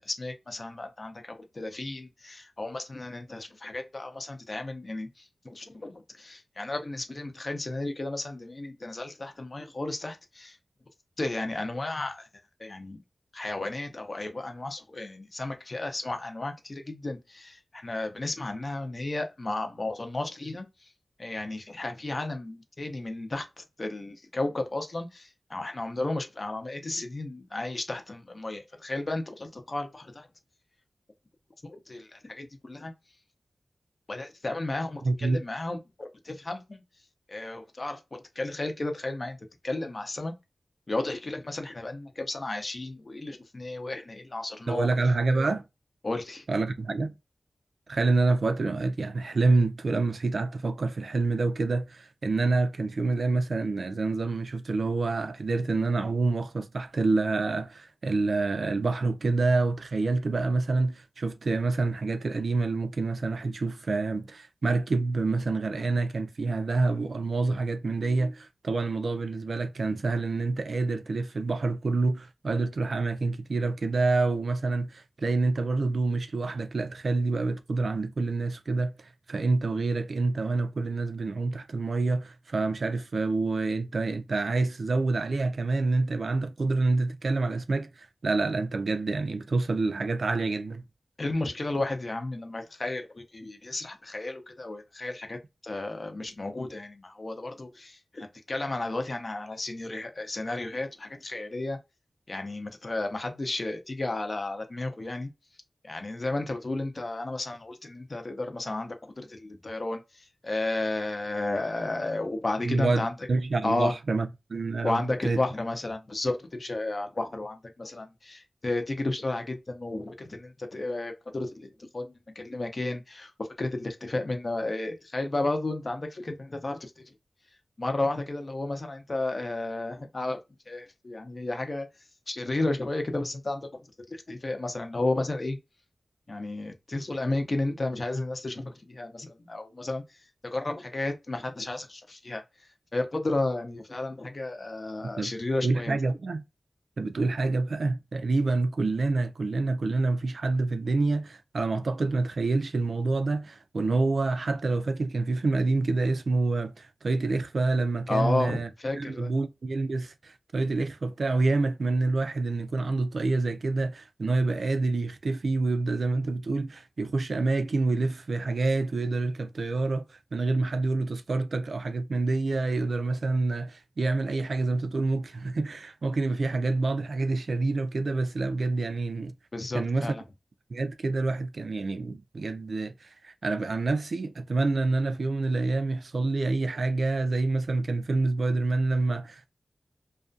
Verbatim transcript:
أسماك مثلًا بقى أنت عندك أبو الدلافين، أو مثلًا إن أنت تشوف حاجات بقى مثلًا تتعمل يعني يعني أنا بالنسبة لي متخيّل سيناريو كده مثلًا دماغي أنت نزلت تحت المَيّة خالص تحت، شُفت يعني أنواع يعني حيوانات أو أيوا أنواع صغ يعني سمك في أسمع أنواع كتيرة جدًا إحنا بنسمع عنها وإن هي ما ما وصلناش ليها، يعني في ح في عالم تاني من تحت الكوكب أصلًا آه، إحنا عمرنا ما شُفنا على مئات السنين عايش تحت الم المَيّة، فتخيّل بقى أنت وصلت لقاع البحر تحت وشُفت ال الحاجات دي كلّها وبدأت تتعامل معاهم وتتكلّم معاهم وتفهمهم آآ وتعرف وتتكل تخيّل كده تخيّل معايا أنت بتتكلّم مع السمك بيقعد يحكي لك مثلًا إحنا بقى لنا كام سَنة عايشين وإيه اللي شُفناه وإحنا إيه اللي طب أقول عاصرناه، لك على حاجة بقى، قُل لي. أقول لك على حاجة. تخيل ان انا في وقت من الاوقات يعني حلمت، ولما صحيت قعدت افكر في الحلم ده وكده، ان انا كان في يوم من الايام مثلا زي نظام ما شفت اللي هو قدرت ان انا اعوم واغطس تحت ال ال البحر وكده. وتخيلت بقى مثلا شفت مثلا الحاجات القديمة اللي ممكن مثلا واحد يشوف آه، مركب مثلا غرقانة كان فيها ذهب وألماظ وحاجات من دي. طبعا الموضوع بالنسبة لك كان سهل ان انت قادر تلف البحر كله وقادر تروح اماكن كتيرة وكده. ومثلا تلاقي ان انت برضه مش لوحدك، لا تخيل دي بقى بتقدر عند كل الناس وكده. فانت وغيرك، انت وانا وكل الناس بنعوم تحت المية. فمش عارف، وانت انت عايز تزود عليها كمان ان انت يبقى عندك قدرة ان انت تتكلم على الاسماك. لا لا لا، انت بجد يعني بتوصل لحاجات عالية جدا. إيه المشكلة الواحد يا عم لمّا يتخيّل وي بي بيسرح بخياله كده ويتخيّل حاجات آه، مش موجودة يعني، ما هو ده برضه إحنا بنتكلّم على دلوقتي عن على سيناريوها سيناريوهات وحاجات خيالية يعني ما تتغ ما حدّش تيجي على على دماغه يعني، يعني زي ما أنت بتقول أنت أنا مثلًا قُلت إن أنت هتقدر مثلًا عندك قدرة الطيران آآ، وبعد كده أنت عندك وتمشي على آه. البحر مثلا وعندك وت... البحر مثلًا بالضبط، وتمشي على البحر وعندك مثلًا ت تجري بسرعة جدًا، وفكرة إن أنت ت قدرة الانتقال من مكان لمكان، وفكرة الاختفاء من آآ تخيل بقى برضه أنت عندك فكرة إن أنت تعرف تختفي مرة واحدة كده، اللي هو مثلًا أنت آآ ع مش عارف يعني هي حاجة شريرة شوية كده، بس أنت عندك قدرة الاختفاء مثلًا، اللي هو مثلًا إيه، يعني تدخل أماكن أنت مش عايز الناس تشوفك فيها مثلًا، أو مثلًا تجرّب حاجات ما حدش عايزك تشوف فيها، فهي قدرة يعني فعلًا حاجة آآ انت شريرة بتقول شوية. حاجة بقى، انت بتقول حاجة بقى تقريبا كلنا كلنا كلنا مفيش حد في الدنيا على ما اعتقد ما تخيلش الموضوع ده. وان هو حتى لو فاكر كان في فيلم قديم كده اسمه آه، طاقية الإخفاء، لما كان آه، آه، فاكر ده. بول يلبس طاقية الإخفاء بتاعه. ياما اتمنى الواحد ان يكون عنده طاقية زي كده، ان هو يبقى قادر يختفي ويبدأ زي ما انت بتقول يخش اماكن ويلف حاجات ويقدر يركب طيارة من غير ما حد يقول له تذكرتك او حاجات من دي. يقدر مثلا يعمل اي حاجة زي ما انت بتقول. ممكن ممكن يبقى في حاجات، بعض الحاجات الشريرة وكده، بس لا بجد يعني بالضبط كان مثلا فعلًا. حاجات كده الواحد كان يعني بجد. انا ب- عن نفسي اتمنى ان انا في يوم من الايام يحصل لي اي حاجة زي مثلا كان فيلم سبايدر مان لما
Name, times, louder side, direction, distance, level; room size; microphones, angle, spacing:
voice 1, 0.0-10.6 11.2-12.3 12.6-13.0 13.3-20.9 21.2-30.3 31.6-32.9 34.1-36.8 37.3-39.4 39.6-40.3 40.9-44.9 46.0-46.4 91.2-101.8 102.3-105.3 105.8-113.1 113.6-113.9 114.8-126.9 127.8-130.4 130.7-131.9 132.3-133.8 134.1-135.6 136.3-140.2 140.4-146.0 158.1-159.3 179.5-180.2, left 2 dB, 50° left, 0.6 m, -33 dB
voice 2, 35.0-35.4 44.7-45.6 46.5-47.1 47.9-90.8 112.6-115.4 145.2-145.3 145.6-146.4 147.0-158.7 159.0-179.3 179.7-180.1 180.7-189.5, right 3 dB, 75° right, 0.3 m, -27 dB
2.4 x 2.2 x 2.5 m
wide cardioid pair, 55°, 0 cm